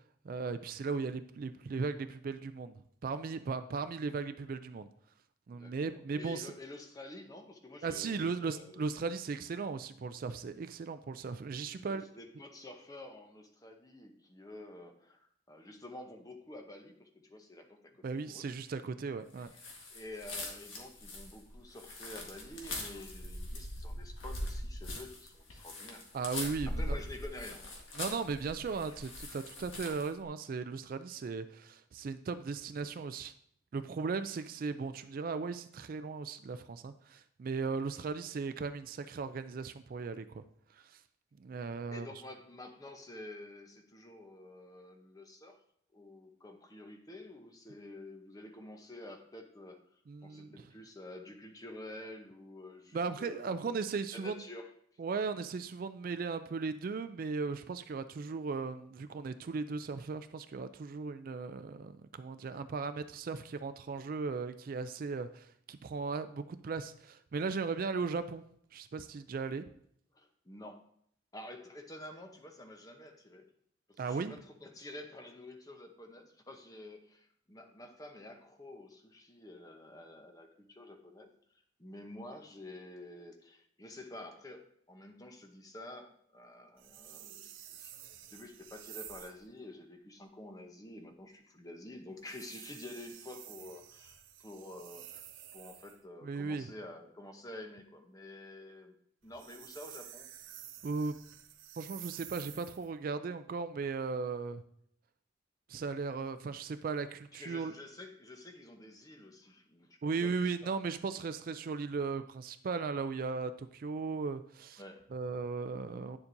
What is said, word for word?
Euh, et puis c'est là où il y a les, les, les vagues les plus belles du monde. Parmi, par, parmi les vagues les plus belles du monde. Mais, mais bon, et l'Australie, non parce que moi, je Ah si, l'Australie c'est excellent aussi pour le surf. C'est excellent pour le surf. J'y suis pas allé. J'ai des potes surfeurs en Australie qui, eux, euh, justement, vont beaucoup à Bali parce que tu vois, c'est la porte à côté. Bah oui, c'est juste à côté, ouais. ouais. Et euh, les gens qui vont beaucoup surfer à Bali, mais ils disent qu'ils ont des spots aussi chez eux qui sont extraordinaires. Ah oui, oui. Après, moi, je n'y connais rien. Non, non, mais bien sûr, hein, tu as tout à fait raison. Hein, l'Australie, c'est une top destination aussi. Le problème, c'est que c'est... Bon, tu me diras, Hawaï, c'est très loin aussi de la France. Hein, mais euh, l'Australie, c'est quand même une sacrée organisation pour y aller, quoi. Euh... Et donc, maintenant, c'est toujours euh, le surf ou, comme priorité ou vous allez commencer à peut-être mmh. penser peut-être plus à du culturel ou... Euh, bah après, après, on essaye souvent... Ouais, on essaye souvent de mêler un peu les deux, mais euh, je pense qu'il y aura toujours, euh, vu qu'on est tous les deux surfeurs, je pense qu'il y aura toujours une, euh, comment dire, un paramètre surf qui rentre en jeu, euh, qui est assez, euh, qui prend euh, beaucoup de place. Mais là, j'aimerais bien aller au Japon. Je sais pas si tu es déjà allé. Non. Alors étonnamment, tu vois, ça m'a jamais attiré. Parce que ah je oui. Je suis pas trop attiré par la nourriture japonaise. Parce que ma, ma femme est accro au sushi, à la, à la culture japonaise. Mais moi, j'ai Je sais pas. Après, en même temps, je te dis ça. Euh, au début, je n'étais pas tiré par l'Asie. J'ai vécu cinq ans en Asie et maintenant, je suis fou de l'Asie. Donc, il suffit d'y aller une fois pour, pour, pour en fait oui, commencer, oui. À, commencer à aimer, quoi. Mais non, mais où ça au Japon? euh, Franchement, je sais pas. J'ai pas trop regardé encore, mais euh, ça a l'air. Enfin, euh, je sais pas la culture. Je, je sais, je sais qu'ils ont des îles aussi. Oui, oui, oui, non, mais je pense que je resterai sur l'île principale, hein, là où il y a Tokyo. Euh, ouais. euh,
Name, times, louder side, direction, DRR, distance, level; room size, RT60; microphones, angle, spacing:
voice 1, 0.2-4.9 5.5-6.5 7.8-12.0 18.0-19.5 26.1-27.0 28.0-33.3 33.7-40.4 40.8-41.0 41.4-42.1 50.1-50.5 52.9-54.4 55.0-68.4 68.7-69.7 74.0-74.3 96.2-96.7 100.8-101.2 101.8-104.6 105.7-107.7 110.0-114.8 115.1-116.2, right 4 dB, 45° right, 11 dB, 0.3 m, -37 dB
voice 2, 5.5-8.8 11.7-18.5 19.4-19.6 19.9-26.0 26.7-27.7 41.9-45.6 45.9-53.7 54.1-55.0 70.1-70.9 71.3-73.5 73.9-81.3 81.8-87.9 88.3-95.3 95.5-99.0 99.2-100.3 107.3-110.7 114.8-115.1, left 1 dB, 20° left, 5 dB, 0.7 m, -49 dB
sound 1, 19.5-30.2, left 1 dB, 80° left, 1.6 m, -41 dB
sound 2, 86.8-89.4 92.2-96.0 99.2-102.9, right 11 dB, 80° right, 0.7 m, -50 dB
9.7 x 7.0 x 2.6 m, 0.66 s
head